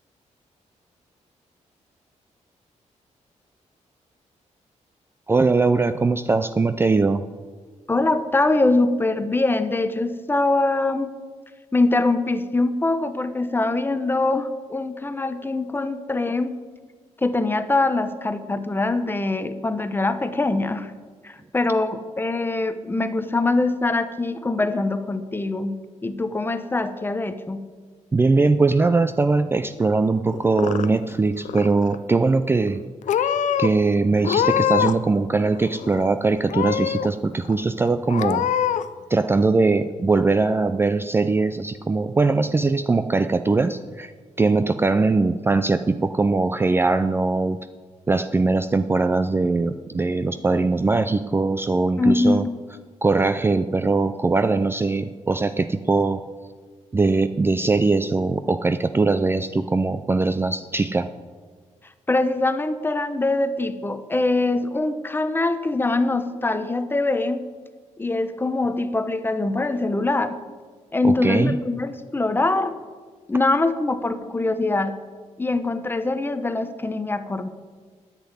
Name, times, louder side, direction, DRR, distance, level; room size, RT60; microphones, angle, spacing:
voice 1, 5.3-7.3 28.1-32.9 33.6-38.5 39.1-44.1 44.4-47.6 48.1-52.4 53.0-56.2 56.9-61.1 71.0-71.6, right 3 dB, 20° right, 10 dB, 0.4 m, -21 dB
voice 2, 7.9-11.1 11.7-16.5 17.2-20.9 21.2-27.6 52.0-52.5 62.1-67.4 68.0-70.4 70.9-72.8 73.3-75.0 75.4-77.5, left 2 dB, 15° left, 11 dB, 0.8 m, -23 dB
Purr / Meow, 30.3-31.1 31.4-32.0 32.7-32.8 33.1-33.7 34.2-35.1 35.4-36.1 36.5-37.1 37.5-37.6 38.1-38.8, left 9 dB, 85° left, 0.6 m, -24 dB
10.0 x 8.4 x 9.5 m, 1.5 s
wide cardioid pair, 125°, 12 cm